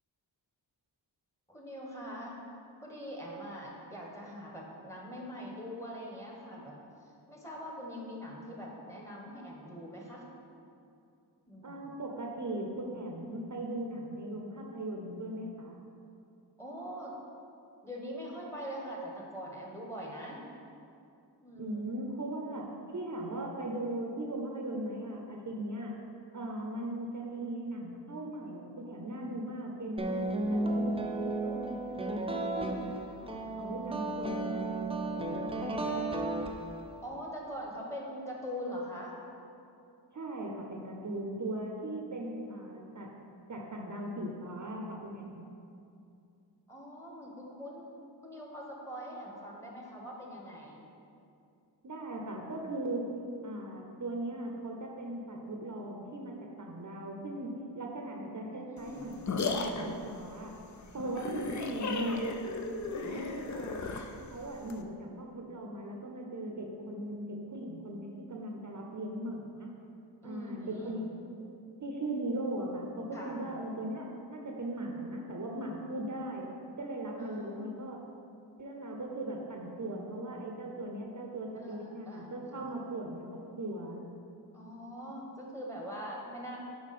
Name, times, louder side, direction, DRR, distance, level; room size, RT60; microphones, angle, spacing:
voice 1, 1.5-2.4 2.8-6.8 7.3-10.2 11.5-11.9 16.6-17.1 17.8-20.4 21.4-21.8 30.3-30.8 37.0-39.1 46.7-47.9 48.2-50.8 58.2-59.1 63.0-63.3 70.2-71.1 71.4-71.5 73.1-73.4 77.2-77.7 81.6-82.7 84.5-86.6, equal, 5° left, -2 dB, 1.1 m, -43 dB
voice 2, 11.6-15.8 21.6-25.9 26.3-30.2 30.5-32.2 32.5-35.9 40.1-43.1 43.5-45.4 51.8-53.1 53.4-60.5 60.9-62.5 62.9-63.8 64.3-69.7 70.2-71.0 71.8-76.5 76.8-78.0 78.6-84.0, right 1 dB, 45° right, 0 dB, 0.7 m, -38 dB
sound 1, 30.0-37.1, right 2 dB, 15° right, 0.4 m, -34 dB
sound 2, 58.8-64.8, left 3 dB, 45° left, 0.5 m, -36 dB
7.1 x 4.7 x 4.2 m, 2.6 s
wide cardioid pair, 105°, 42 cm